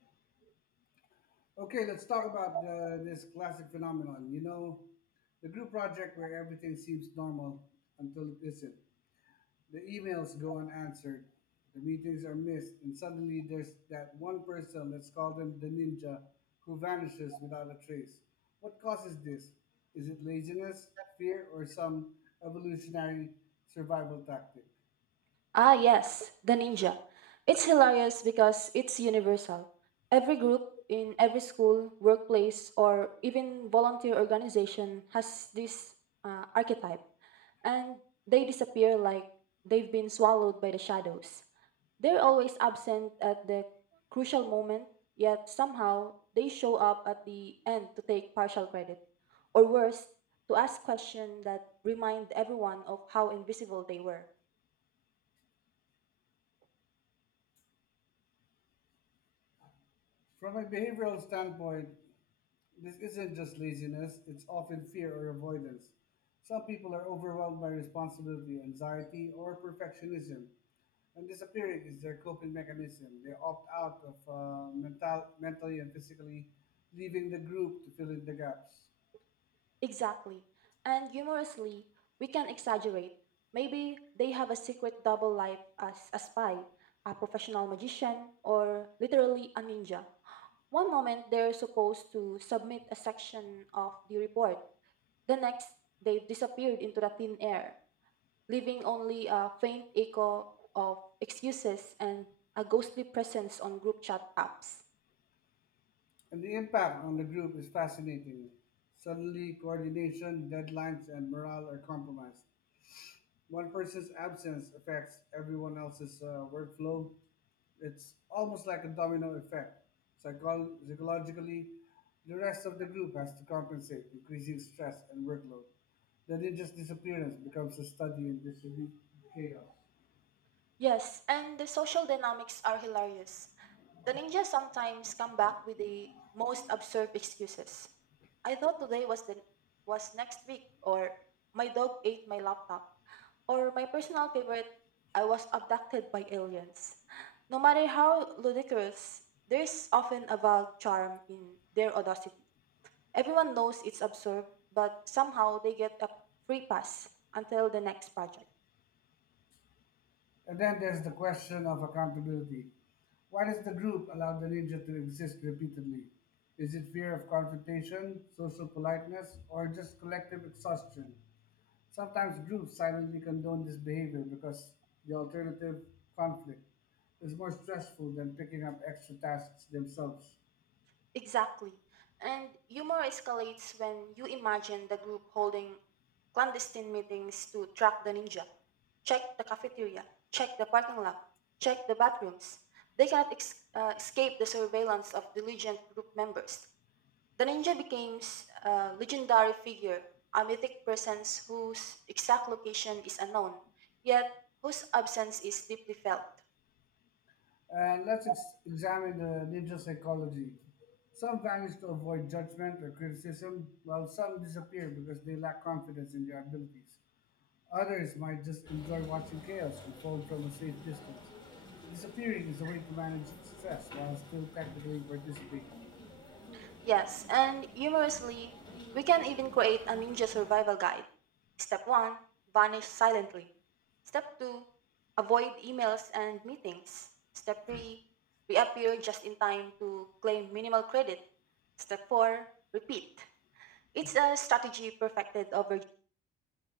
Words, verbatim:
Okay, let's talk about uh, this classic phenomenon. You know, the group project where everything seems normal until it isn't. The emails go unanswered, the meetings are missed, and suddenly there's that one person, let's call them the ninja, who vanishes without a trace. What causes this? Is it laziness, fear, or some evolutionary survival tactic? Ah, yes, the ninja. It's hilarious because it's universal. Every group in every school, workplace, or even volunteer organization has this uh, archetype, and they disappear like they've been swallowed by the shadows. They're always absent at the crucial moment, yet somehow they show up at the end to take partial credit. Or worse, to ask questions that remind everyone of how invisible they were. From a behavioral standpoint, this isn't just laziness, it's often fear or avoidance. Some people are overwhelmed by responsibility, anxiety, or perfectionism, and disappearing is their coping mechanism. They opt out of uh, mental, mentally and physically, leaving the group to fill in the gaps. Exactly. And humorously, we can exaggerate. Maybe they have a secret double life as a spy, a professional magician, or literally a ninja. One moment they're supposed to submit a section of the report, the next they've disappeared into the thin air, leaving only a faint echo of excuses and a ghostly presence on group chat apps. And the impact on the group is fascinating. Suddenly, coordination, deadlines, and morale are compromised. One person's absence affects everyone else's uh, workflow. It's almost like a domino effect. Psychol- psychologically, the rest of the group has to compensate, increasing stress and workload. The ninja's disappearance becomes a study in distributed chaos. Yes, and the social dynamics are hilarious. The ninjas sometimes come back with the most absurd excuses. I thought today was the was next week, or my dog ate my laptop, or my personal favorite, I was abducted by aliens. No matter how ludicrous, there's often a vague charm in their audacity. Everyone knows it's absurd, but somehow they get a free pass until the next project. And then there's the question of accountability. Why does the group allow the ninja to exist repeatedly? Is it fear of confrontation, social politeness, or just collective exhaustion? Sometimes groups silently condone this behavior because the alternative, conflict, is more stressful than picking up extra tasks themselves. Exactly. And humor escalates when you imagine the group holding clandestine meetings to track the ninja. Check the cafeteria, check the parking lot, check the bathrooms. They cannot ex- uh, escape the surveillance of diligent group members. The ninja becomes a legendary figure, a mythic presence whose exact location is unknown, yet whose absence is deeply felt. And let's ex- examine the ninja psychology. Some vanish to avoid judgment or criticism, while some disappear because they lack confidence in their abilities. Others might just enjoy watching chaos unfold from a safe distance. Disappearing is a way to manage stress while still technically participating. Yes, and humorously, we can even create a ninja survival guide. Step one, vanish silently. Step two, avoid emails and meetings. Step three, reappear just in time to claim minimal credit. Step four, repeat. It's a strategy perfected over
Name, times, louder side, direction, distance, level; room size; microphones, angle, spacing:
voice 1, 1.6-4.8 5.4-7.6 8.0-8.8 9.7-11.2 11.7-16.2 16.7-18.1 18.6-19.5 19.9-20.9 21.2-22.1 22.4-23.3 23.8-24.5 59.6-59.7 60.4-62.0 62.8-65.8 66.5-70.5 71.2-76.4 76.9-78.6 106.3-108.5 109.1-112.4 112.8-113.2 113.5-117.1 117.8-119.7 120.2-121.7 122.3-125.7 126.3-128.9 129.2-129.7 133.9-134.1 136.0-136.3 160.5-162.7 163.3-166.1 166.6-171.1 172.0-174.7 175.0-175.9 176.2-176.6 177.2-180.2 207.7-208.4 208.7-210.6 211.1-216.7 217.7-221.2 221.9-223.4 223.6-225.9 237.7-237.8 244.0-244.1, left 9 dB, 60° left, 0.8 m, -39 dB
voice 2, 25.5-29.7 30.1-30.6 30.9-35.9 36.2-37.0 37.3-38.0 38.3-39.2 39.7-41.4 42.0-43.6 44.1-44.8 45.2-46.1 46.4-48.8 49.5-50.0 50.5-54.2 79.8-80.4 80.8-81.8 82.3-83.1 83.5-86.6 87.0-94.6 95.3-95.7 96.1-97.7 98.5-100.4 100.7-101.0 101.3-102.2 102.6-104.7 130.8-133.7 134.1-136.1 136.4-137.9 138.4-139.4 139.9-141.1 141.5-142.8 143.1-144.6 145.1-149.2 149.5-152.3 153.1-154.4 154.8-156.1 156.5-157.1 157.3-158.3 181.3-181.7 182.2-185.8 186.3-188.4 189.0-190.0 190.3-191.1 191.6-192.6 193.0-195.8 196.2-196.6 197.4-200.0 200.3-203.6 204.0-204.3 204.6-205.6 205.9-206.2 222.6-222.7 226.5-228.5 228.9-231.0 231.7-232.2 232.5-233.5 234.1-234.6 235.2-237.1 237.5-238.0 238.5-241.2 241.9-242.4 242.9-243.3 243.6-245.8, right 12 dB, 70° right, 0.8 m, -31 dB
sound 1, 218.7-230.6, left 1 dB, 25° left, 5.1 m, -51 dB
24.5 x 14.0 x 2.7 m
cardioid pair, 110°, 17 cm